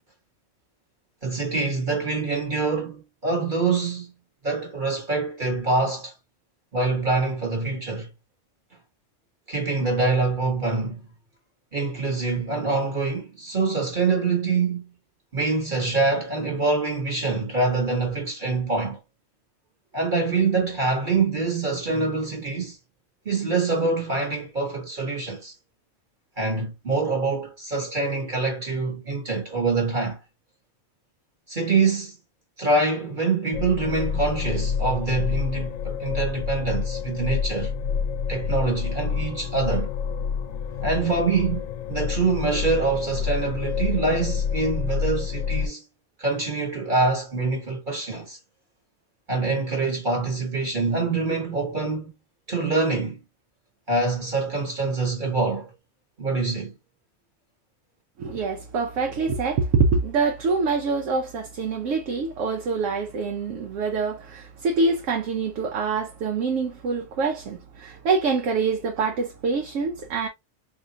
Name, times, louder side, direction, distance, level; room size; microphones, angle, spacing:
voice 1, 1.2-4.1 4.4-6.1 6.7-8.1 9.5-11.0 11.7-14.9 15.3-19.0 19.9-22.8 23.2-25.5 26.4-30.2 31.5-32.1 32.6-37.7 38.3-39.9 40.8-45.8 46.2-48.4 49.3-52.1 52.5-53.2 53.9-55.7 56.2-56.7, right 3 dB, 40° right, 1.2 m, -25 dB
sound 1, 33.5-45.7, left 7 dB, 80° left, 1.0 m, -28 dB
voice 2, 58.2-70.3, right 4 dB, 75° right, 1.0 m, -25 dB
3.6 x 2.9 x 2.7 m
omnidirectional pair, 1.4 m